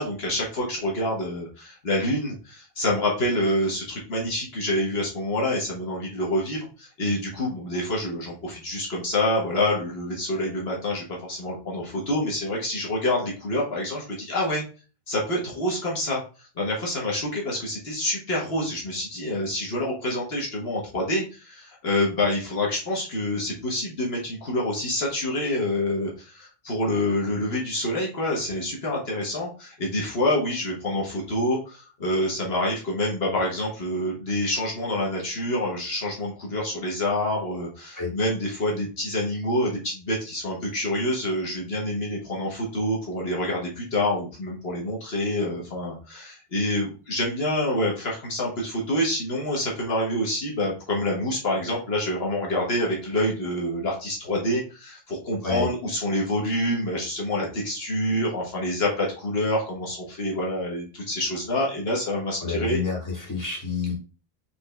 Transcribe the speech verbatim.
donc à chaque fois que je regarde, heu, la lune, ça me rappelle, heu, ce truc magnifique que j'avais vu à ce moment-là et ça me donne envie de le revivre et du coup, bon, des fois, je j'en profite juste comme ça, voilà, le lever de soleil le matin, je vais pas forcément le prendre en photo, mais c'est vrai que si je regarde les couleurs, par exemple, je me dis: «Ah ouais, ça peut être rose comme ça». La dernière fois, ça m'a choqué parce que c'était super rose et je me suis dit: «Heu, si je dois le représenter justement en trois D, heu, bah, il faudra que je pense que c'est possible de mettre une couleur aussi saturée, heu, pour le le lever du soleil, quoi». C'est super intéressant et des fois, oui, je vais prendre en photo, heu, ça m'arrive quand même, bah, par exemple, heu, des changements dans la nature, heu, changement de couleur sur les arbres, heu, Oui. même des fois des petits animaux, des petites bêtes qui sont un peu curieuses, heu, je vais bien aimer les prendre en photo pour les regarder plus tard ou même pour les montrer, heu, enfin et heu, j'aime bien, ouais, faire comme ça un peu de photos et sinon, heu, ça peut m'arriver aussi, bah, comme la mousse par exemple, là, je vais vraiment regarder avec l'œil de l'artiste trois D pour Ouais. comprendre où sont les volumes, bah, justement la texture, enfin les aplats de couleurs, comment sont faits, voilà, les toutes ces choses-là et là, ça va Pour la m'inspirer. lumière réfléchie.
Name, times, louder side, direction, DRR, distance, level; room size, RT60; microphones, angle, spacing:
voice 1, 0.0-14.6 15.1-62.8, left 1 dB, 75° left, -2 dB, 1.4 m, -27 dB
voice 2, 62.4-63.9, left 4 dB, 20° left, -5 dB, 2.1 m, -29 dB
4.6 x 3.4 x 3.3 m, 0.35 s
omnidirectional pair, 1.0 m